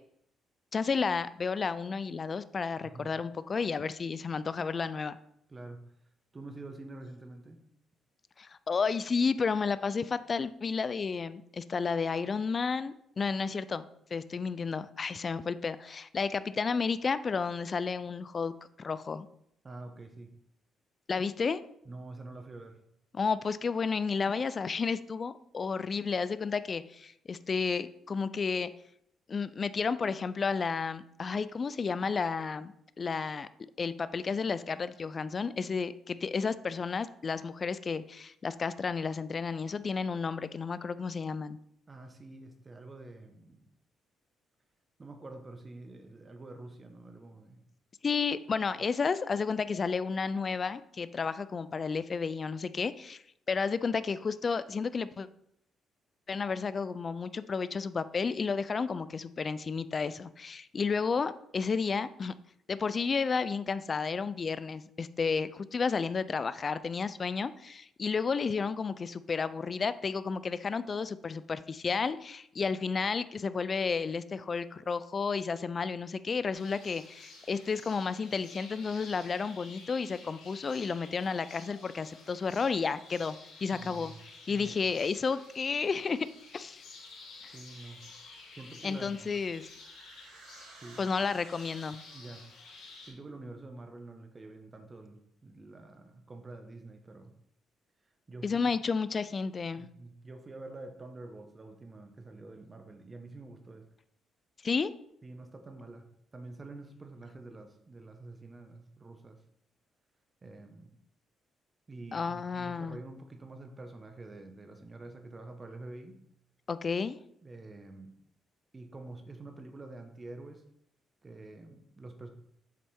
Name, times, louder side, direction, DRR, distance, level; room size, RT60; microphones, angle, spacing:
voice 1, 0.7-5.2 8.4-19.3 21.1-21.6 23.1-28.7 29.3-33.5 33.8-41.6 48.0-55.3 56.3-62.3 62.7-83.4 83.6-84.1 84.5-86.3 86.5-86.8 87.4-87.5 88.8-89.7 91.0-92.0 98.4-99.9 104.6-104.9 112.1-113.0 116.7-117.2, left 5 dB, 40° left, 14 dB, 0.3 m, -32 dB
voice 2, 2.8-3.2 5.5-5.9 6.3-7.6 19.6-20.3 21.8-22.8 41.9-43.6 45.0-47.6 83.7-84.2 84.5-84.8 87.5-88.1 88.5-89.4 90.8-91.0 92.1-92.5 93.0-97.3 98.3-98.7 99.8-103.9 105.2-109.4 110.4-111.0 111.9-116.2 117.4-118.1 118.7-120.6 121.2-122.3, right 2 dB, 30° right, 7 dB, 1.0 m, -47 dB
sound 1, 76.5-93.1, left 3 dB, 85° left, 2.2 m, -52 dB
sound 2, 89.1-92.5, right 3 dB, 85° right, 1.6 m, -55 dB
7.5 x 3.3 x 4.3 m, 0.73 s
cardioid pair, 90°, 0 cm